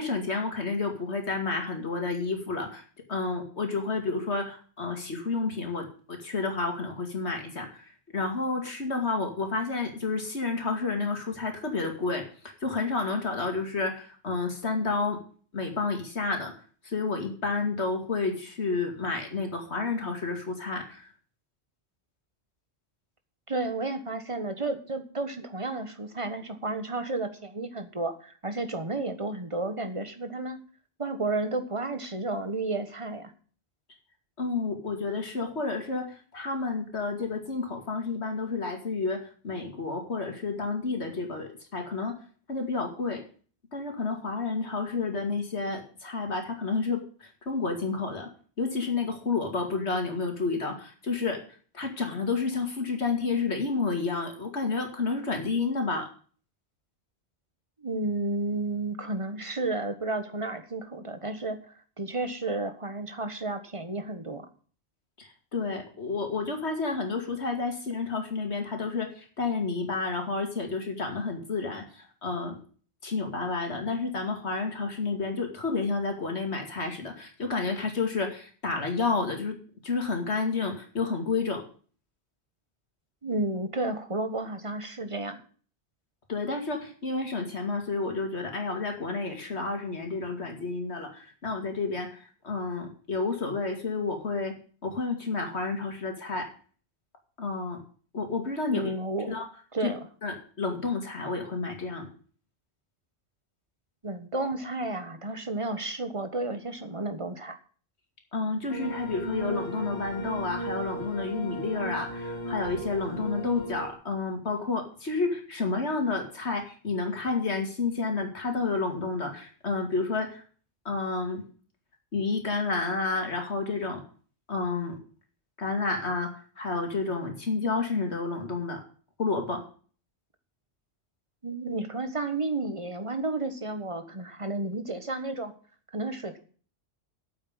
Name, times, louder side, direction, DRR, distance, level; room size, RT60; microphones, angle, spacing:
voice 1, 0.0-2.8 3.1-7.9 8.1-15.2 15.5-16.5 16.8-21.1 34.4-36.0 36.3-42.1 42.5-43.2 43.7-48.3 48.6-51.4 51.7-56.1 65.2-72.6 73.0-79.6 79.8-81.6 86.3-94.5 94.8-96.5 97.4-97.8 98.1-98.8 99.3-99.4 99.8-99.9 100.2-102.1 108.3-120.4 120.8-121.4 122.1-124.0 124.5-125.0 125.6-126.3 126.6-128.8 129.2-129.6, left 4 dB, 85° left, 4 dB, 2.6 m, -30 dB
voice 2, 23.5-30.6 31.0-33.3 57.8-64.5 83.2-85.4 98.7-99.3 99.7-100.1 104.0-107.6 131.4-135.5 135.9-136.4, right 2 dB, 30° right, 8 dB, 1.4 m, -32 dB
sound 1, 108.7-113.9, right 1 dB, 25° left, 2.1 m, -36 dB
8.8 x 7.8 x 8.8 m, 0.43 s
omnidirectional pair, 1.1 m